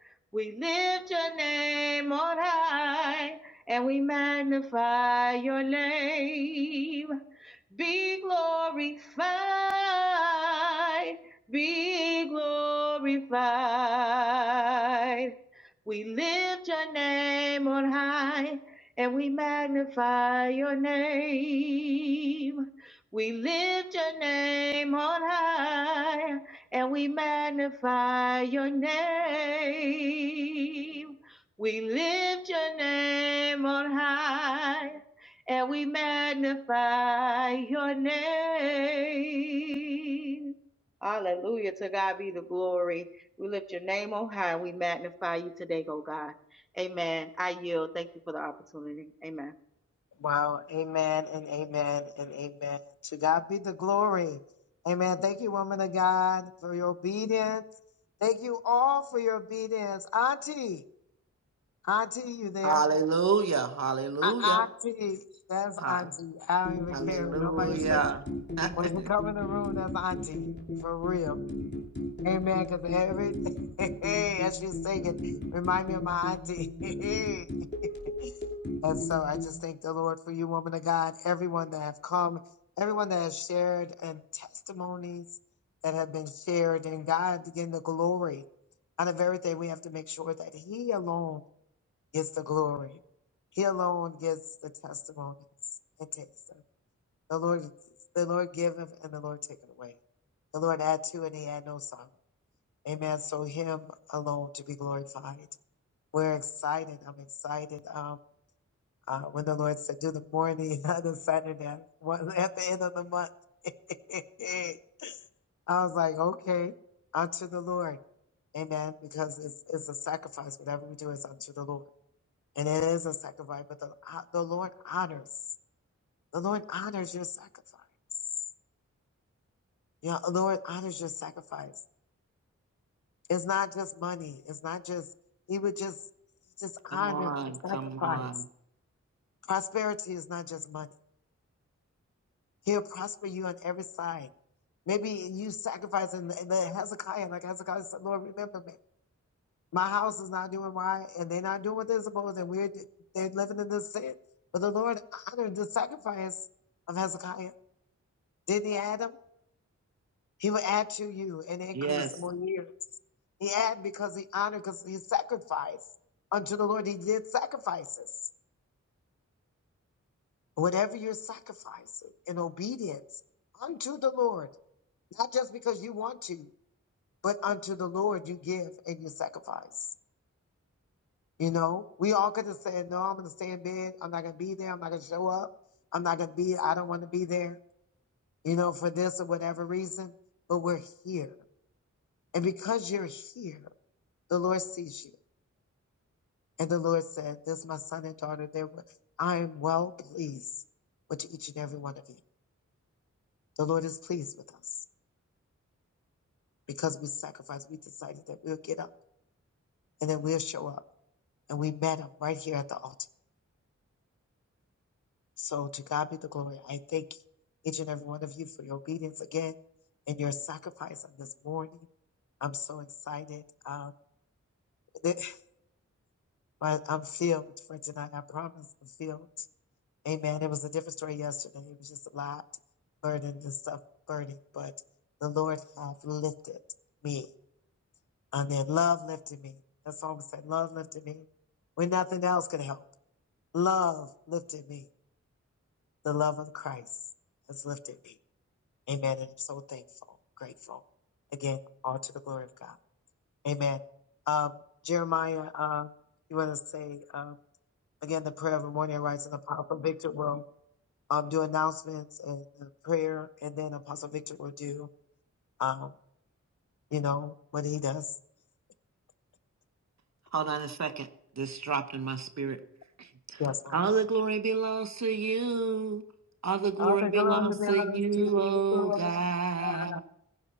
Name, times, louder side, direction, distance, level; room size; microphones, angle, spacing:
voice 1, 0.3-11.2 11.5-40.5 41.0-43.1 43.4-46.3 46.7-49.5, equal, ahead, 1.2 m, -29 dB
voice 2, 50.2-54.4 54.8-57.6 58.2-60.8 61.8-62.8 64.2-65.2 65.5-68.0 68.8-70.5 70.8-71.4 72.2-73.5 73.8-75.1 75.5-77.5 78.2-78.3 78.8-82.4 82.8-85.3 85.8-88.4 89.0-91.4 92.1-93.0 93.6-95.3 96.2-96.3 97.3-97.7 98.1-99.4 99.8-99.9 100.5-102.1 102.8-105.5 106.1-108.2 109.1-113.3 114.1-115.2 115.7-116.7 117.1-118.0 118.5-121.8 122.6-125.2 126.3-127.5 130.0-131.7 133.3-135.1 135.5-136.0 136.6-137.3 137.6-138.3 139.5-140.9 142.7-144.3 144.9-148.8 149.7-152.8 153.1-154.1 154.5-156.3 156.9-157.5 158.5-159.1 160.4-162.7 163.4-165.8 166.3-168.1 170.6-173.0 173.6-174.5 175.1-176.5 177.2-179.7 181.4-185.5 185.9-187.6 188.4-190.1 190.5-191.3 192.3-193.7 194.3-195.1 196.6-198.8 199.2-200.4 201.2-201.9 203.6-204.3 206.8-208.9 210.0-210.8 211.5-212.9 215.4-217.0 217.6-219.5 220.1-221.7 222.4-223.9 225.0-225.4 226.6-228.7 229.0-229.3 230.0-232.4 233.0-233.8 234.1-234.7 235.2-236.6 237.0-237.3 238.3-239.5 239.9-241.2 241.8-242.8 243.5-244.8 246.0-246.9 247.5-248.1 248.9-249.8 250.4-250.8 251.4-251.6 251.8-252.8 253.4-253.8 254.3-254.6 254.8-255.9 256.3-257.4 258.0-260.4 261.1-264.9 265.6-265.9 266.9-268.0 273.4-273.7 276.8-279.1 279.6-280.0, left 8 dB, 85° left, 0.6 m, -31 dB
voice 3, 62.6-64.7 65.8-66.1 66.9-68.2 68.6-69.1 136.9-138.4 161.7-162.2 270.3-271.1 271.4-272.6 273.0-273.4 273.7-276.0 276.4-280.0, right 5 dB, 60° right, 1.1 m, -29 dB
sound 1, 66.6-79.5, left 2 dB, 35° left, 2.9 m, -36 dB
15.0 x 10.5 x 4.4 m
cardioid pair, 45°, 30 cm